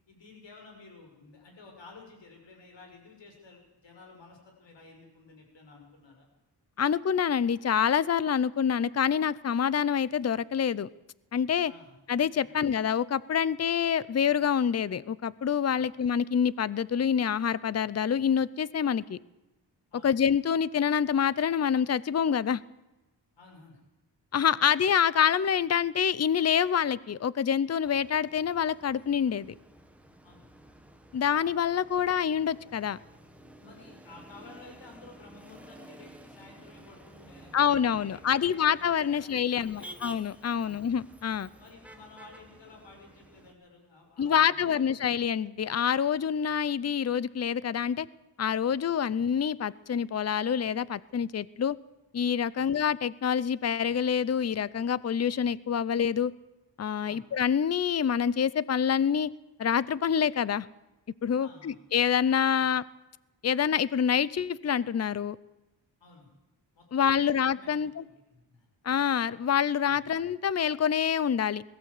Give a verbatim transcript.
దీనికి ఏమైనా మీరు అంటే ఒక ఆలోచించారు ఎప్పుడైనా ఇలా ఎందుకు చేస్తారు? జనాల మనస్తత్వం ఇలా ఎందుకుందని ఎప్పుడైనా అనుకున్నారా? అనుకున్నానండి. చాలా సార్లు అనుకున్నాను. కానీ నాకు సమాధానం అయితే దొరకలేదు. అంటే ఆ! అదే చెప్పాను గదా! ఒకప్పుడంటే వేరుగా ఉండేది. ఒకప్పుడు ఆ! వాళ్ళకి మనకి ఇన్ని పద్ధతులు, ఇన్ని ఆహార పదార్థాలు ఇన్నొచ్చేసాయి మనకి. ఒక అవును. జంతువుని తిననంత మాత్రాన మనం చచ్చిపోము గదా! అవునవును. అహా! అది ఆ కాలంలో ఏంటంటే ఇన్ని లేవు వాళ్ళకి. ఒక జంతువుని వేటాడితేనే వాళ్ళకి కడుపు నిండేది. అవును. దాని వల్ల కూడా అయ్యుండొచ్చు కదా! మరి ఆ కాలంలో అయితే అందరూ బ్రహ్మముహూర్తానికి లేచి సాయంత్రం ఇవ్వడం ఆహ్, అవునవును. ఇలాంటివి అది వాతావరణ శైలి అన్నమాట. అవును. అవును. ఆ! మరి ఇప్పుడు మన వాళ్ళు ఎందుకలా పాటించట్లేదంటారు? ఆ ఆ కాలంలో వాతావరణ శైలి అంటే, ఆ రోజున్న ఇది ఈ రోజుకి లేదు కదా! అంటే, ఆ రోజు అన్నీ పచ్చని పొలాలు లేదా పచ్చని చెట్లు, ఈ ఆ! రకంగా టెక్నాలజీ పెరగలేదు, ఈ రకంగా పొల్యూషన్ ఎక్కువ అవ్వలేదు. ఆహ్, ఆ! ఇప్పుడు అన్నీ మనం చేసే పనులన్నీ రాత్రి పనులే కదా! ఇప్పుడు ఆ! ఏదన్నా, ఏదన్నా ఇప్పుడు నైట్ షిఫ్ట్‌లు అంటున్నారు. అవును. మొత్తం వాళ్ళు రాత్రంతా ఫ్యాక్టరీలు. ఆ! వాళ్ళు రాత్రంతా మేల్కొనే ఉండాలి.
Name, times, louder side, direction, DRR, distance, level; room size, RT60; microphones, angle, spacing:
voice 1, 0.1-6.3 11.6-11.9 12.4-12.5 15.7-15.9 19.9-20.1 23.4-23.8 24.5-24.6 30.2-30.5 33.6-40.1 40.6-40.8 41.6-44.9 52.5-52.7 57.0-57.2 61.4-61.8 62.5-62.6 66.0-66.3 66.7-68.7 69.8-70.0, left 3 dB, 75° left, 2 dB, 6.3 m, -53 dB
voice 2, 6.8-10.9 11.3-11.7 12.1-19.2 20.0-22.6 24.3-29.5 31.1-33.0 37.5-41.5 44.2-48.1 48.4-51.8 52.1-56.3 56.8-59.3 59.6-60.7 61.2-62.8 63.4-65.4 66.9-68.0 68.8-71.6, left 8 dB, 35° left, 19 dB, 0.6 m, -26 dB
Motor vehicle (road), 27.8-43.5, right 1 dB, 5° right, 1.7 m, -52 dB
21.5 x 15.5 x 8.4 m, 1.0 s
wide cardioid pair, 130°, 44 cm